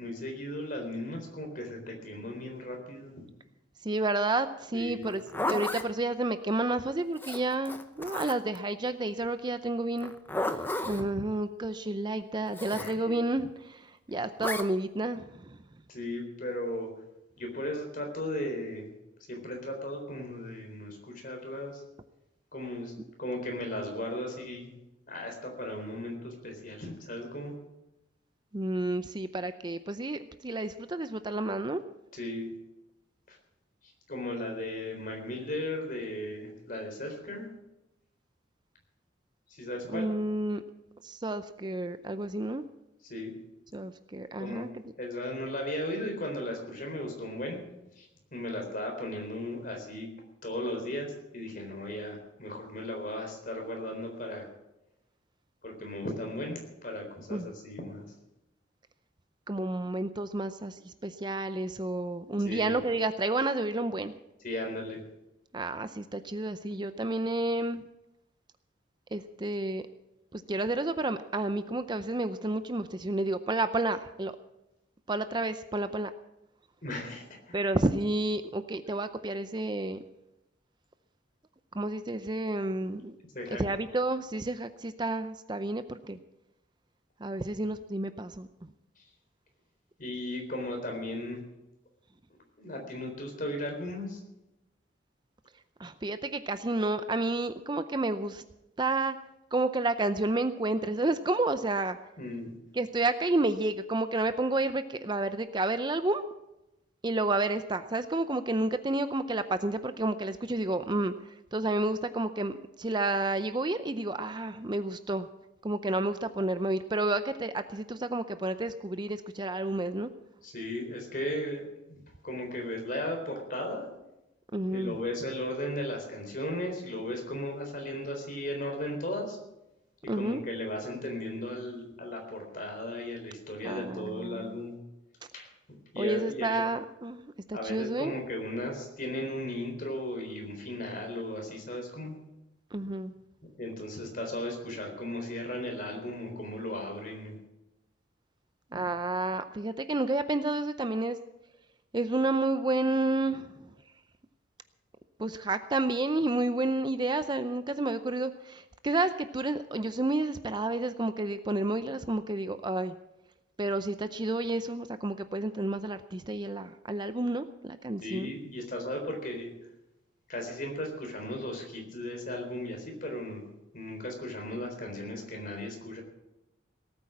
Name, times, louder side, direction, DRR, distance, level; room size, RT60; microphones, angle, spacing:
voice 1, 0.0-3.2 4.7-5.2 12.7-13.2 14.2-14.3 15.9-16.9 17.4-18.9 19.3-21.8 22.5-22.9 23.2-24.7 25.1-27.6 32.1-32.5 33.3-33.4 33.8-37.5 39.5-40.1 43.1-43.3 44.4-44.7 45.0-47.6 48.0-50.1 50.4-54.5 55.6-58.1 62.4-62.8 64.4-65.0 76.8-77.6 82.7-82.9 83.3-83.6 89.0-89.1 90.0-91.4 92.6-94.2 102.2-102.6 120.4-121.6 121.9-122.0 122.2-123.9 124.7-129.4 130.1-134.8 135.3-135.5 135.9-136.6 137.5-142.2 143.6-147.4 168.0-169.5 170.3-173.5 173.7-176.0, left 1 dB, 45° left, 3 dB, 4.0 m, -36 dB
voice 2, 3.8-5.2 5.5-10.1 10.8-15.6 28.5-31.8 39.9-40.6 41.0-42.6 43.7-44.7 57.3-57.5 59.5-64.1 65.5-67.8 69.1-69.8 70.3-74.3 75.1-76.1 77.5-80.0 81.7-83.2 83.6-86.2 87.2-88.5 95.8-98.4 98.8-99.2 99.5-102.0 102.8-106.2 107.0-111.1 111.5-115.3 115.6-120.1 124.5-125.0 130.1-130.4 133.6-134.6 136.0-137.2 137.5-138.1 142.7-143.1 148.7-151.2 151.9-153.5 155.2-162.9 163.6-168.3, right 2 dB, 25° right, 11 dB, 0.5 m, -30 dB
Zipper (clothing), 5.0-5.9 7.2-8.6 10.0-11.1 12.5-12.9 14.4-14.7, left 1 dB, 10° left, 0.7 m, -33 dB
18.5 x 8.8 x 7.3 m, 0.93 s
head